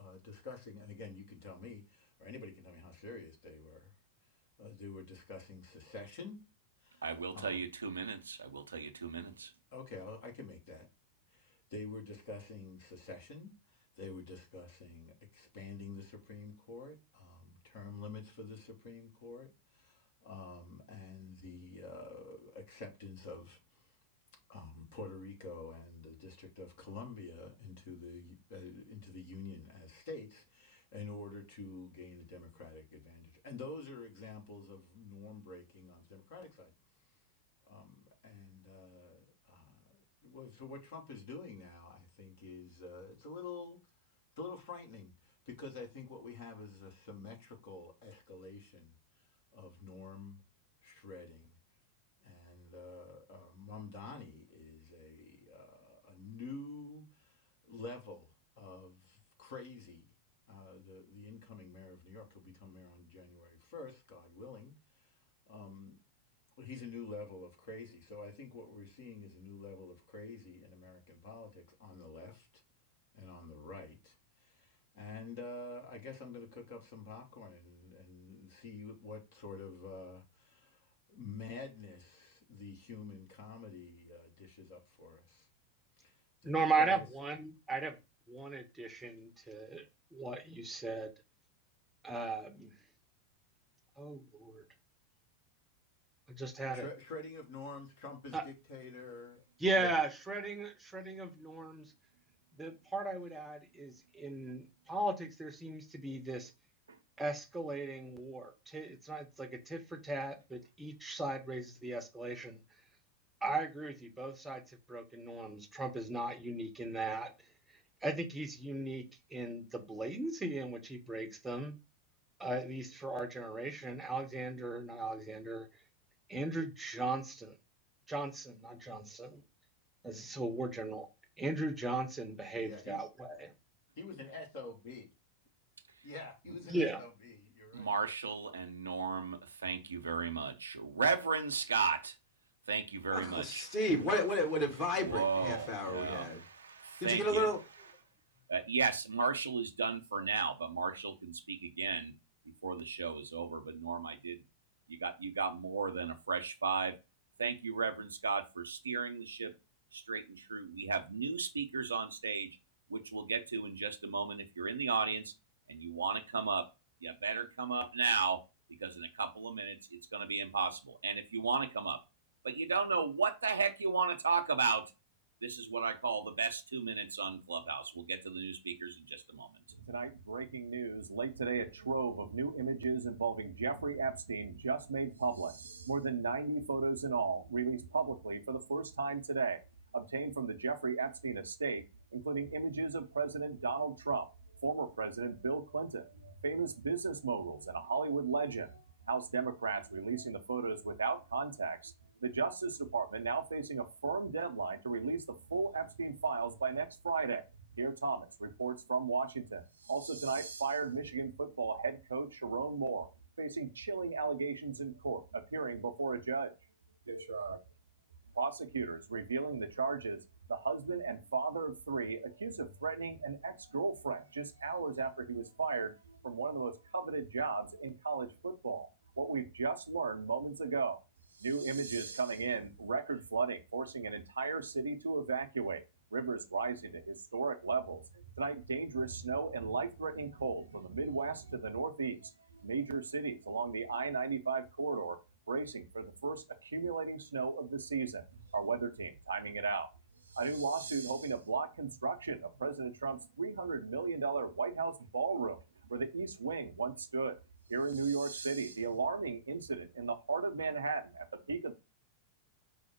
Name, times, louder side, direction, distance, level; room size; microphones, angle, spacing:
voice 1, 0.0-3.9 4.6-6.4 6.8-7.6 9.7-10.9 11.3-23.9 24.5-36.7 37.6-43.8 44.4-48.9 49.5-50.4 50.8-51.5 52.2-60.1 60.5-65.1 65.5-66.0 66.6-72.6 73.1-85.5 86.0-86.2 86.4-87.0 96.7-99.4 99.7-100.0 132.6-133.0 134.0-135.1 136.0-137.9 144.5-144.7 150.1-150.3, left 3 dB, 55° left, 1.3 m, -49 dB
voice 2, 7.0-9.5 106.9-107.0 137.7-142.1 142.7-143.7 145.0-147.5 148.5-152.1 152.6-154.4 154.9-157.0 157.4-159.5 159.9-162.6 162.9-165.3 165.7-166.7 167.0-168.4 168.8-172.0 172.4-174.9 175.4-189.6 189.9-191.8 192.1-194.3 194.6-198.8 199.1-201.9 202.2-207.4 207.7-213.1 213.4-216.5 217.1-217.6 218.4-220.2 220.5-228.9 229.2-231.0 231.4-235.8 236.1-245.2 245.5-248.2 248.5-249.9 250.3-255.6 255.9-257.4 257.7-261.7, right 4 dB, 75° right, 0.5 m, -35 dB
voice 3, 86.4-88.0 88.3-89.8 90.1-91.1 92.0-92.7 94.0-94.6 96.3-96.9 98.3-98.4 99.6-101.9 102.6-106.5 107.2-112.6 113.4-117.3 118.0-119.0 119.3-121.7 122.4-125.7 126.3-127.5 128.1-129.4 130.0-131.1 131.4-133.5 136.7-137.0, right 2 dB, 10° right, 0.7 m, -37 dB
voice 4, 143.1-146.4 147.0-147.6, left 1 dB, 35° left, 1.4 m, -33 dB
4.9 x 2.0 x 4.4 m
figure-of-eight pair, 90°, 0 cm